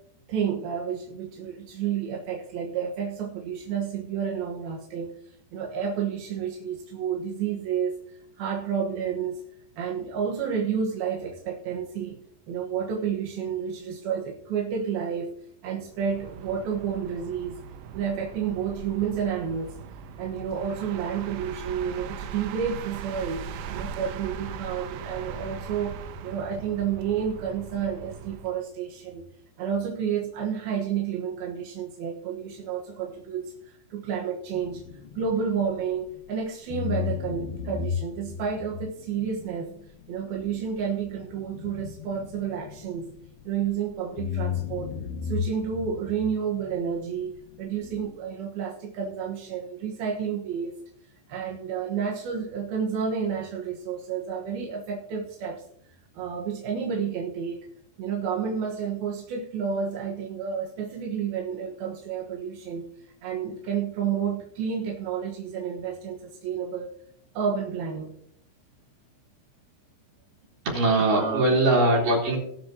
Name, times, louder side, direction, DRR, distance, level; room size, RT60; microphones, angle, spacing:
voice 1, 0.3-5.1 5.5-9.4 9.8-17.6 17.9-19.8 20.2-29.3 29.6-34.8 35.2-39.7 40.1-43.1 43.4-44.9 45.2-50.8 51.3-55.6 56.1-57.7 58.0-62.9 63.2-66.9 67.3-68.1 71.0-71.4, right 7 dB, 70° right, -2 dB, 2.5 m, -30 dB
sound 1, 15.9-28.6, right 7 dB, 85° right, 3.5 m, -39 dB
sound 2, 34.5-36.3 36.7-43.8 44.2-48.2, left 8 dB, 90° left, 2.3 m, -35 dB
voice 2, 70.6-72.4, right 2 dB, 45° right, -2 dB, 4.8 m, -21 dB
20.0 x 7.8 x 2.9 m, 0.70 s
omnidirectional pair, 5.9 m